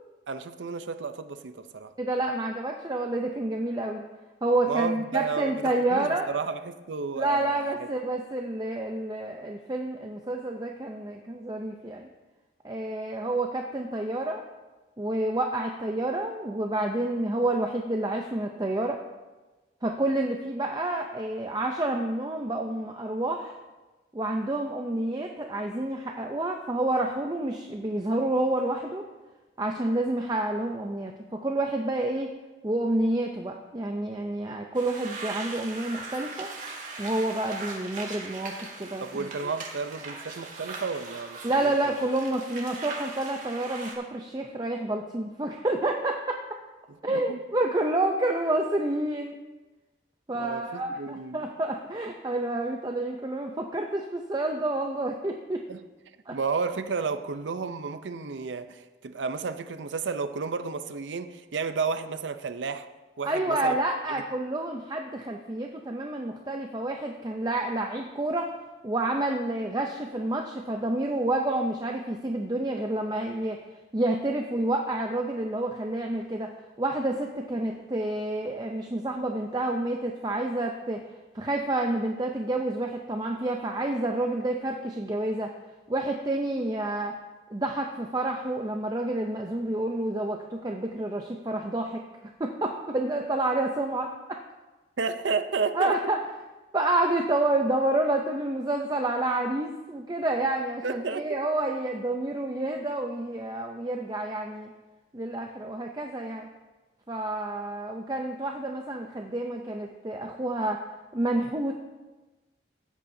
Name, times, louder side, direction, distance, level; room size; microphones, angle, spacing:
voice 1, 0.3-1.9 4.7-7.9 39.0-41.7 46.9-47.4 50.3-51.5 55.7-55.8 56.3-62.9 63.2-63.8 95.0-96.0 100.8-101.4, right 4 dB, 85° right, 0.6 m, -32 dB
voice 2, 2.0-4.0 4.4-6.3 7.2-12.1 12.6-14.4 15.0-19.0 19.8-23.6 24.1-29.1 29.6-32.3 32.6-36.5 37.0-39.3 41.4-46.2 47.0-49.4 50.3-55.6 56.3-56.4 63.2-68.5 68.8-73.6 73.9-76.5 76.8-81.0 81.3-85.5 85.9-87.2 87.5-92.0 92.4-94.4 95.7-96.2 96.7-104.7 105.1-106.5 107.1-110.8 111.1-111.7, right 2 dB, 20° right, 0.5 m, -29 dB
sound 1, 34.7-43.9, right 3 dB, 45° right, 1.7 m, -40 dB
16.0 x 8.5 x 2.7 m
head